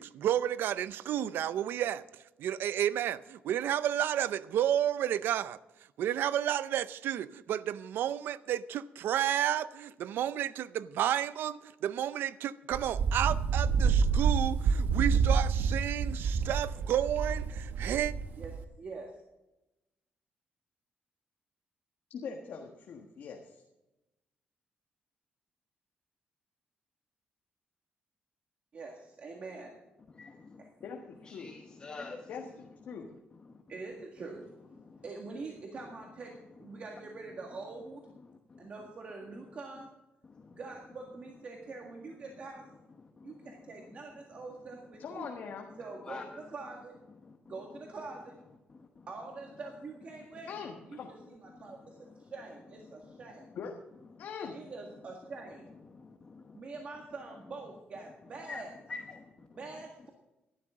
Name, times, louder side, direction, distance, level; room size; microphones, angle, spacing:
voice 1, 0.0-2.0 2.4-5.6 6.0-18.1, right 11 dB, 85° right, 0.5 m, -31 dB
Wind, 12.7-18.6, right 5 dB, 65° right, 1.1 m, -28 dB
voice 2, 18.4-19.2 28.7-29.8 30.6-30.7 33.7-36.3 36.6-38.1 38.6-39.9 40.5-42.7 43.2-45.3 45.8-47.0 47.5-48.3 49.1-50.5 50.9-53.5 54.5-55.7 56.5-58.7 59.5-60.1, right 3 dB, 40° right, 1.9 m, -45 dB
voice 3, 22.1-23.6 30.8-31.5 32.3-33.1 45.0-45.7 50.5-51.1 53.5-53.7 54.2-54.6, left 6 dB, 65° left, 1.5 m, -42 dB
voice 4, 30.1-30.7 31.2-32.3 33.5-33.6 34.8-35.0 38.2-38.7 40.3-40.6 43.0-43.4 46.0-46.4 47.2-47.4 48.7-49.1 51.5-51.7 52.9-53.2 55.9-56.6 58.5-58.6 58.9-59.6, left 4 dB, 30° left, 1.1 m, -47 dB
18.5 x 12.0 x 3.7 m
cardioid pair, 160°, 4 cm